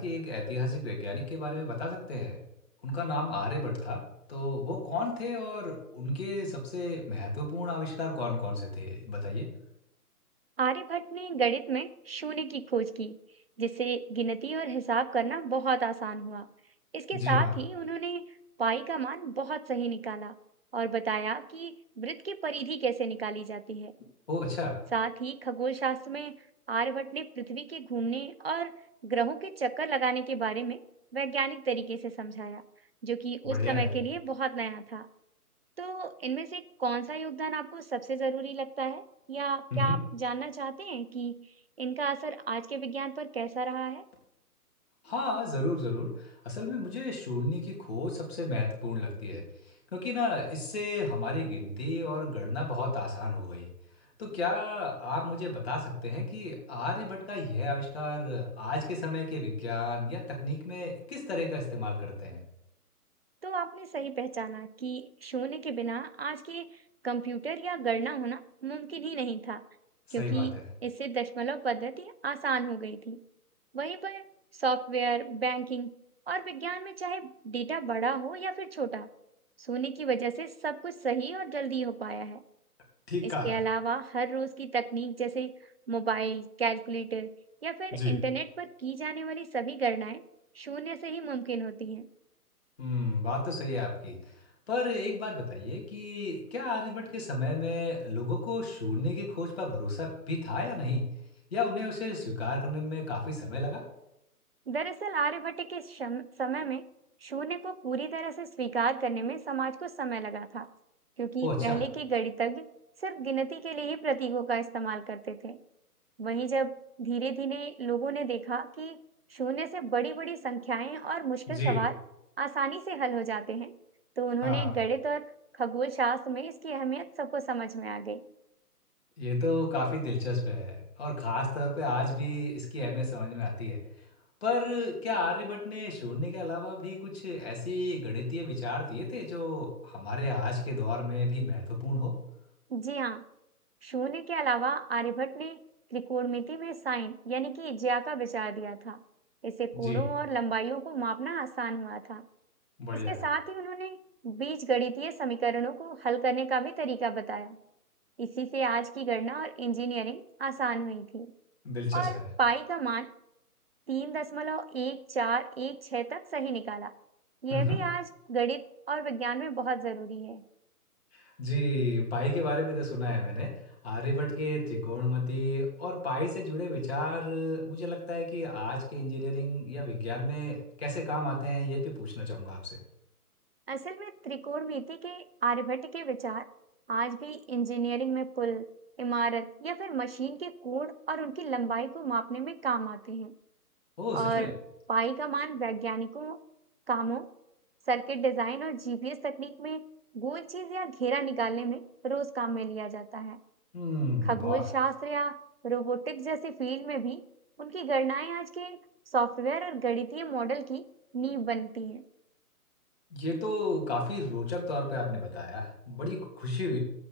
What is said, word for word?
कि एक ऐतिहासिक वैज्ञानिक के बारे में बता सकते हैं? उनका नाम आर्यभट्ट था, तो वो कौन थे और उनके सबसे महत्वपूर्ण आविष्कार कौन-कौन से थे? बताइए। आर्यभट्ट ने गणित में शून्य की खोज की, जिससे गिनती और हिसाब करना बहुत आसान हुआ। इसके जी साथ हाँ। ही उन्होंने पाई का मान बहुत सही निकाला और बताया कि वृत्त की परिधि कैसे निकाली जाती है। ओह अच्छा। साथ ही खगोल शास्त्र में आर्यभट्ट ने पृथ्वी के घूमने और ग्रहों के चक्कर लगाने के बारे में वैज्ञानिक तरीके से समझाया, जो कि उस बढ़िया समय है। के लिए बहुत नया था। तो इनमें से कौन-सा योगदान आपको सबसे ज़रूरी लगता है? या हुँ, क्या आप हुँ। जानना चाहते हैं कि इनका असर आज के विज्ञान पर कैसा रहा है? हाँ, ज़रूर, ज़रूर। असल में मुझे शून्य की खोज सबसे महत्वपूर्ण लगती है, क्योंकि ना इससे हमारी गिनती और गणना बहुत आसान हो गई। तो क्या आप मुझे बता सकते हैं कि आर्यभट्ट का यह आविष्कार आज के समय के विज्ञान या तकनीक में किस तरह का इस्तेमाल करते हैं? तो आपने सही पहचाना कि शून्य के बिना आज के कंप्यूटर या गणना होना मुमकिन ही नहीं था, सही क्योंकि बात है। इससे दशमलव पद्धति आसान हो गई थी। वहीं पर सॉफ्टवेयर, बैंकिंग और विज्ञान में चाहे डेटा बड़ा हो या फिर छोटा, शून्य की वजह से सब कुछ सही और जल्दी हो पाया है। ठीक इसके कहा। अलावा हर रोज की तकनीक जैसे मोबाइल, कैलकुलेटर या फिर जी। इंटरनेट पर की जाने वाली सभी गणनाएं शून्य से ही मुमकिन होती हैं। हुँ, बात तो सही है आपकी। पर एक बात बताइए कि क्या आर्यभट्ट के समय में लोगों को शून्य की खोज पर भरोसा भी था या नहीं? या उन्हें उसे स्वीकार करने में काफ़ी समय लगा? दरअसल आर्यभट्ट के शम- समय में शून्य को पूरी तरह से स्वीकार करने में समाज को समय लगा था, क्योंकि ओह अच्छा। पहले के गणितज्ञ सिर्फ गिनती के लिए ही प्रतीकों का इस्तेमाल करते थे। वहीं जब धीरे धीरे लोगों ने देखा कि शून्य से बड़ी बड़ी संख्याएं और मुश्किल जी। सवाल आसानी से हल हो जाते हैं, तो उन्होंने हाँ, गणित और खगोल शास्त्र में इसकी अहमियत सबको समझ में आ गई। ये तो काफ़ी दिलचस्प है और ख़ास तौर पे आज भी इसकी अहमियत समझ में आती है। पर क्या आर्यभट्ट ने शून्य के अलावा भी कुछ ऐसी गणितीय विचार दिए थे जो हमारे आज के दौर में भी महत्वपूर्ण हो? जी हाँ, शून्य के अलावा आर्यभट्ट ने त्रिकोणमिति में साइन यानी कि ज्या का विचार दिया था। इससे जी, कोणों और लंबाइयों को मापना आसान हुआ था। इसके बढ़िया। साथ ही उन्होंने बीजगणितीय समीकरणों को हल करने का भी तरीका बताया। इसी से आज की गणना और इंजीनियरिंग आसान हुई थी। और दिलचस्प है। पाई का मान तीन दशमलव एक चार एक छह तक सही निकाला। हुँ, यह भी हुँ। आज गणित और विज्ञान में बहुत जरूरी है। जी, पाई के बारे में तो सुना है मैंने। आर्यभट्ट के त्रिकोणमिति और पाई से जुड़े विचार मुझे लगता है कि आज के इंजीनियरिंग या विज्ञान में कैसे काम आते हैं, ये भी पूछना चाहूँगा आपसे। असल में त्रिकोणमिति के आर्यभट्ट के विचार आज भी इंजीनियरिंग में पुल, इमारत या फिर मशीन के कोण और उनकी लंबाई को मापने में काम आते हैं। ओह! सच और में? पाई का मान वैज्ञानिकों कामों, सर्किट डिजाइन और जी पी एस तकनीक में गोल चीज या घेरा निकालने में रोज काम में लिया जाता है। हुँ, खगोल वाह! शास्त्र या रोबोटिक्स जैसे फील्ड में भी उनकी गणनाएं आज के सॉफ्टवेयर और गणितीय मॉडल की नींव बनती हैं। ये तो काफ़ी रोचक तौर पे आपने बताया। बड़ी खुशी हुई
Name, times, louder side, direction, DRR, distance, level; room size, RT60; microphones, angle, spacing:
voice 1, 0.0-2.4 2.8-4.0 4.3-9.5 17.1-17.5 24.3-24.8 33.4-33.9 39.7-40.0 45.0-53.7 54.2-62.4 70.2-70.5 83.1-83.6 87.9-88.2 92.8-94.3 94.7-101.0 101.5-103.8 111.4-111.8 121.5-121.8 124.4-124.8 129.2-133.8 134.4-142.1 149.7-150.0 152.8-153.2 161.6-162.2 167.5-167.8 171.1-173.5 173.8-182.8 194.0-194.5 203.7-204.6 213.1-216.8, left 2 dB, 40° left, 0 dB, 2.8 m, -32 dB
voice 2, 10.6-13.2 13.6-16.5 16.9-18.2 18.6-20.3 20.7-23.9 24.9-26.4 26.7-28.7 29.0-30.8 31.1-32.6 33.0-35.1 35.8-41.4 41.8-44.0 63.4-66.7 67.0-69.6 70.1-70.6 70.8-73.2 73.7-74.3 74.6-75.9 76.3-79.1 79.6-82.4 83.2-85.5 85.9-87.3 87.6-90.2 90.6-92.1 104.7-106.9 107.2-110.7 111.2-112.7 113.0-115.6 116.2-119.0 119.3-121.9 122.4-123.8 124.2-125.3 125.6-128.2 142.7-143.2 143.8-145.6 145.9-149.0 149.4-152.3 152.9-157.6 158.2-161.3 161.9-163.1 163.9-166.9 167.4-170.4 183.7-186.5 186.9-188.7 189.0-193.3 194.1-194.5 194.9-196.4 196.9-197.3 197.9-199.8 200.1-203.4 204.3-205.4 205.6-207.2 207.6-208.8 209.1-210.9 211.1-212.0, right 5 dB, 40° right, 12 dB, 0.7 m, -32 dB
16.0 x 8.5 x 4.0 m, 0.85 s
figure-of-eight pair, 140°, 46 cm